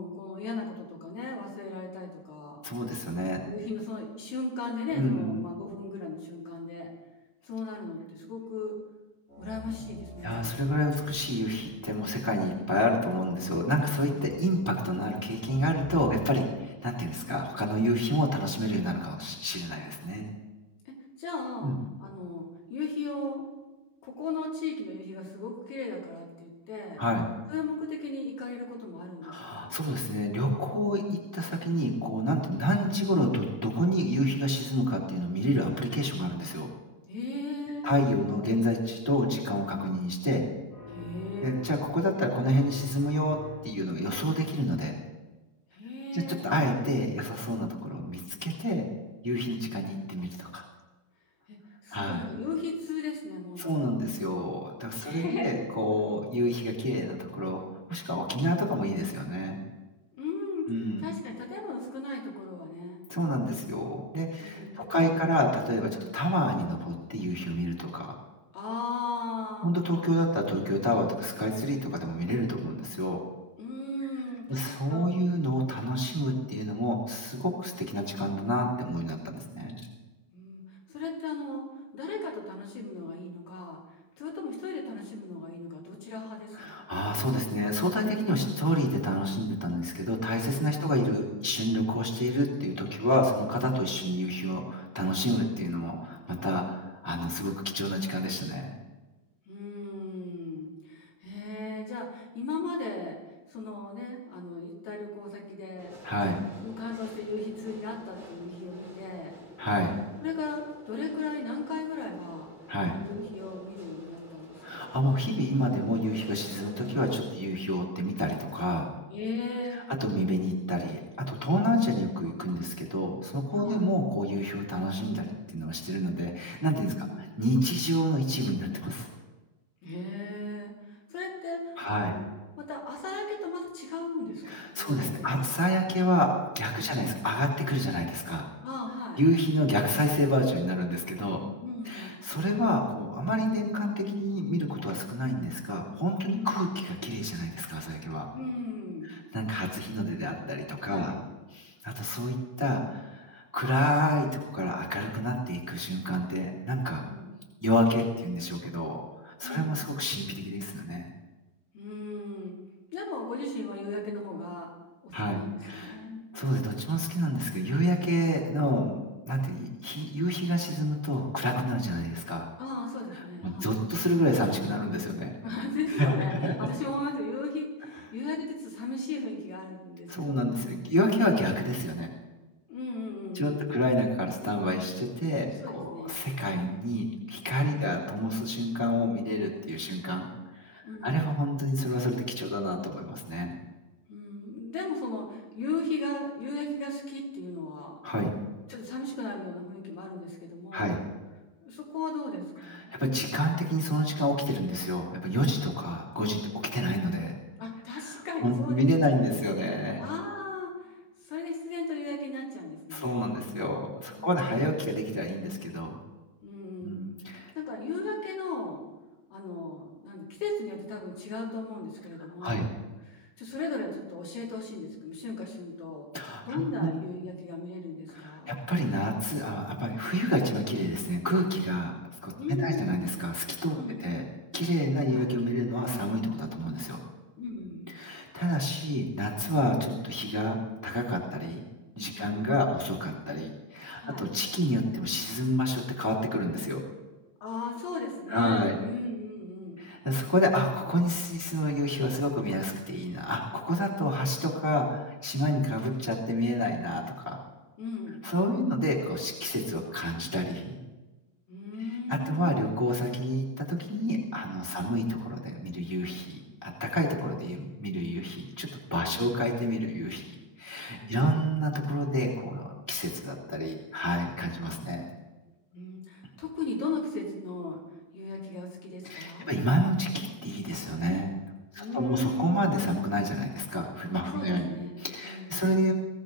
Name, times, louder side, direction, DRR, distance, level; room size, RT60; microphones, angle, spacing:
voice 1, 0.0-2.6 3.4-6.9 7.4-8.7 9.4-10.6 20.9-21.7 22.0-23.5 24.0-27.0 27.5-29.8 37.1-37.9 38.5-38.6 40.9-41.5 45.7-46.5 51.5-54.0 55.0-55.5 60.1-60.7 61.0-63.0 64.4-65.3 65.9-66.3 68.5-69.8 73.6-75.3 80.3-80.6 80.9-81.7 81.9-83.8 84.2-86.9 90.6-91.0 93.8-94.0 99.5-103.2 103.5-105.9 106.6-109.4 110.2-112.5 112.9-114.9 119.1-119.9 123.6-123.8 127.0-127.3 129.8-132.3 132.6-135.3 136.8-137.1 138.6-139.2 141.6-142.2 146.3-146.5 148.3-149.3 150.9-151.2 157.0-157.3 159.4-159.9 161.7-162.6 162.9-164.7 165.0-166.3 172.6-173.7 175.4-181.0 182.7-183.9 185.6-186.1 187.6-188.0 190.8-191.3 194.1-198.0 198.7-200.9 201.6-202.9 207.6-209.4 210.0-213.2 216.4-217.0 217.3-218.8 219.3-222.7 223.1-226.1 226.4-228.5 232.4-233.1 233.7-234.3 235.1-235.3 237.4-238.0 242.1-242.4 244.0-244.3 247.4-249.8 257.8-258.2 261.5-262.8 264.7-264.9 269.0-269.3 271.0-271.3 275.7-277.8 278.1-279.5 281.8-282.7 284.3-285.7, left 3 dB, 75° left, -2 dB, 5.5 m, -36 dB
voice 2, 2.6-3.4 4.9-5.4 10.2-20.3 21.6-21.8 27.0-27.2 29.2-36.7 37.8-40.4 41.4-45.0 46.1-48.9 49.2-50.6 51.9-52.2 53.6-57.6 57.9-59.6 60.7-61.0 63.1-68.1 69.6-73.2 74.5-79.9 86.5-98.7 106.0-106.4 109.6-109.9 112.7-112.9 114.6-118.9 119.7-125.3 125.5-129.1 131.8-132.1 134.4-138.5 139.2-141.4 141.8-148.3 149.0-151.1 151.5-157.0 157.6-161.1 165.1-166.0 166.3-169.0 169.2-172.5 173.1-175.3 176.0-176.5 180.1-182.1 183.3-190.3 190.5-193.5 198.0-198.3 200.7-201.0 202.7-206.4 206.7-207.3 208.0-210.0 212.9-216.0 216.8-217.5 222.4-222.7 226.1-226.9 228.1-231.9 232.2-232.3 232.6-234.2 234.5-237.0 237.9-241.6 241.9-246.8 248.3-248.8 249.8-257.4 258.2-260.8 262.1-270.2 270.6-275.0 279.0-281.3 281.7-284.7 285.0-285.9, equal, 20° right, -6 dB, 0.4 m, -29 dB
sound 1, 9.3-16.4, left 1 dB, 25° left, 5.0 m, -46 dB
sound 2, 40.7-42.1 42.4-43.9, left 6 dB, 55° left, 7.6 m, -44 dB
sound 3, 105.8-117.2, right 1 dB, ahead, 2.6 m, -49 dB
22.0 x 15.5 x 4.0 m, 1.1 s
omnidirectional pair, 6.0 m